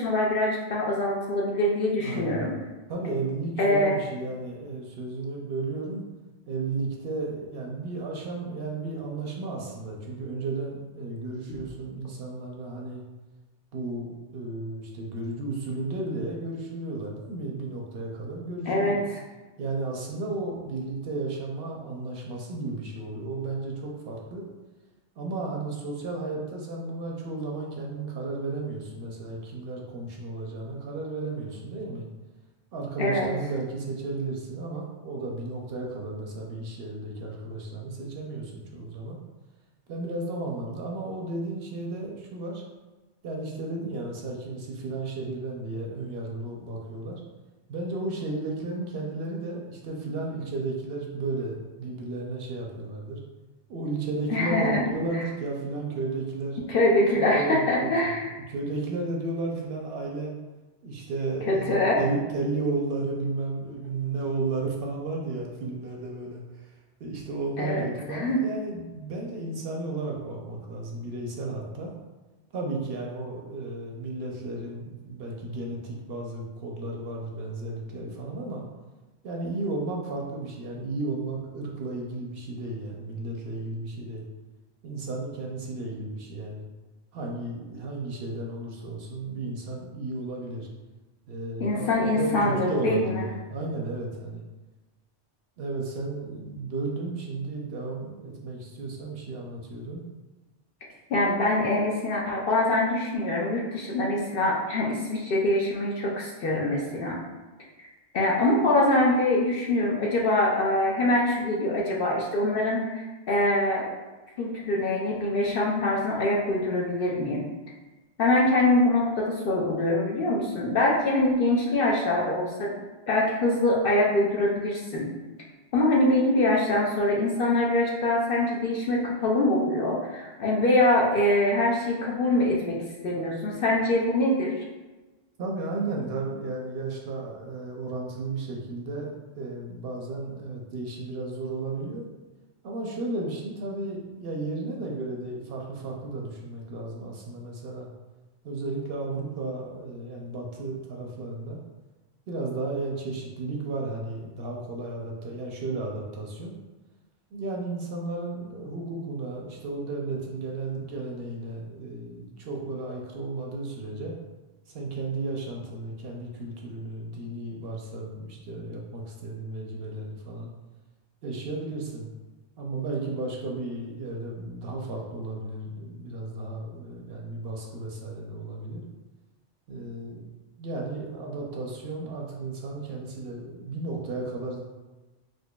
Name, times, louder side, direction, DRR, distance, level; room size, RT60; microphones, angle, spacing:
voice 1, 0.0-2.5 3.6-3.9 11.5-11.6 18.7-19.2 33.0-33.3 54.3-54.8 55.1-55.2 56.7-58.3 61.5-62.0 67.6-68.4 91.6-93.3 101.1-107.2 108.1-113.9 114.4-117.5 118.2-122.7 123.1-125.1 125.7-134.6, left 1 dB, 60° left, -3 dB, 0.6 m, -24 dB
voice 2, 2.0-2.5 2.9-6.1 6.5-13.0 13.7-19.1 19.6-24.5 25.2-32.1 32.7-39.2 39.9-42.6 43.2-47.2 47.7-53.2 53.7-56.6 57.3-58.2 58.5-60.3 60.8-66.7 67.0-71.9 72.5-78.6 79.2-84.2 84.8-86.7 87.1-90.7 91.3-94.4 95.6-100.0 135.4-142.0 142.6-147.9 148.4-151.6 152.3-156.5 157.3-164.1 164.7-170.5 171.2-172.1 172.6-178.8 179.7-180.3 180.6-184.6, right 3 dB, 65° right, -1 dB, 0.7 m, -33 dB
4.3 x 2.5 x 2.2 m, 1.2 s
omnidirectional pair, 1.2 m